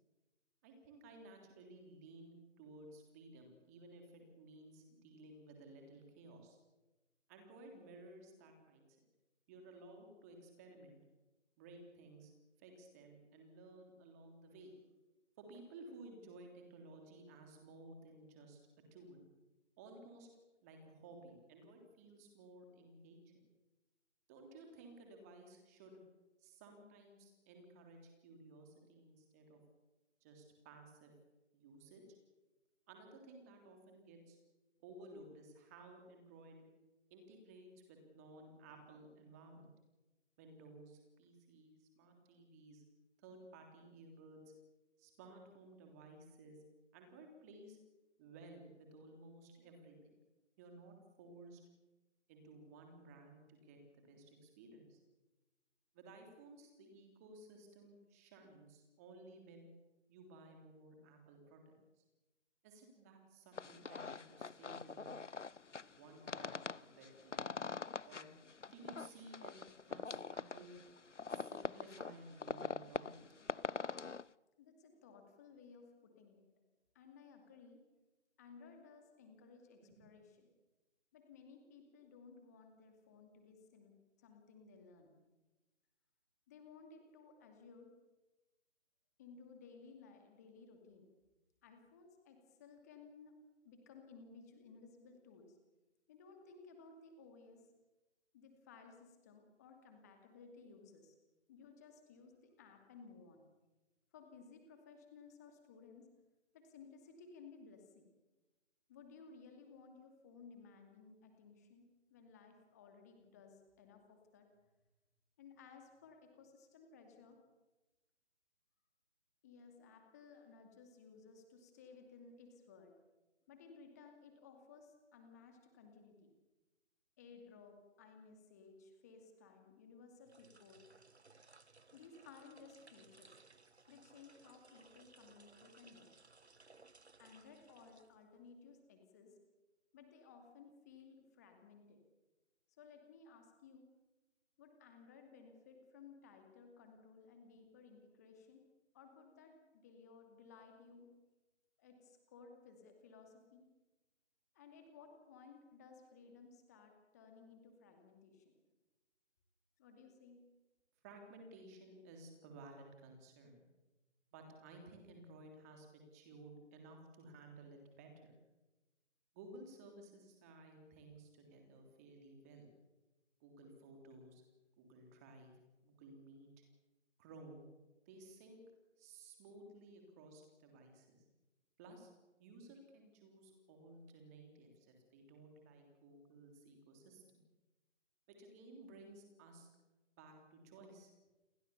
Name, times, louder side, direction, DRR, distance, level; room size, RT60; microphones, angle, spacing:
voice 1, 0.6-6.6 7.3-9.0 9.5-11.0 11.6-12.3 12.6-14.7 15.4-18.6 18.9-19.2 19.8-20.3 20.6-23.2 24.3-26.0 26.4-29.6 30.2-31.1 31.5-32.0 32.9-34.4 34.8-36.6 37.1-39.7 40.4-42.8 43.2-44.5 45.0-46.6 46.9-47.8 48.2-50.1 50.6-51.6 52.3-53.8 54.0-55.0 55.9-59.7 60.1-62.0 62.6-65.2 65.8-67.8 68.0-68.3 68.7-69.5 69.8-70.7 71.3-73.2 79.9-80.0 161.0-163.6 164.3-168.4 169.3-172.7 173.4-174.4 174.8-175.5 175.8-176.5 177.2-177.6 178.0-178.6 179.0-181.2 181.8-182.1 182.4-187.4 188.3-189.7 190.1-191.1, right 2 dB, 15° right, 4 dB, 3.4 m, -57 dB
sound 1, 63.5-74.3, left 5 dB, 80° left, 0.8 m, -44 dB
voice 2, 74.6-76.5 76.9-77.8 78.4-80.5 81.1-85.1 86.5-87.9 89.2-91.1 91.6-93.3 93.6-95.6 96.1-97.7 98.3-101.1 101.5-103.5 104.1-106.1 106.5-108.1 108.9-114.5 115.4-117.4 119.4-123.0 123.5-126.3 127.2-130.9 131.9-133.3 133.9-136.1 137.2-139.4 139.9-142.0 142.8-143.9 144.6-148.6 148.9-151.1 151.8-153.7 154.5-158.5 159.8-160.4, left 5 dB, 15° left, 5 dB, 2.4 m, -59 dB
sound 2, 130.1-138.6, right 3 dB, 65° right, 1.6 m, -64 dB
29.5 x 22.0 x 7.2 m, 1.1 s
figure-of-eight pair, 155°, 36 cm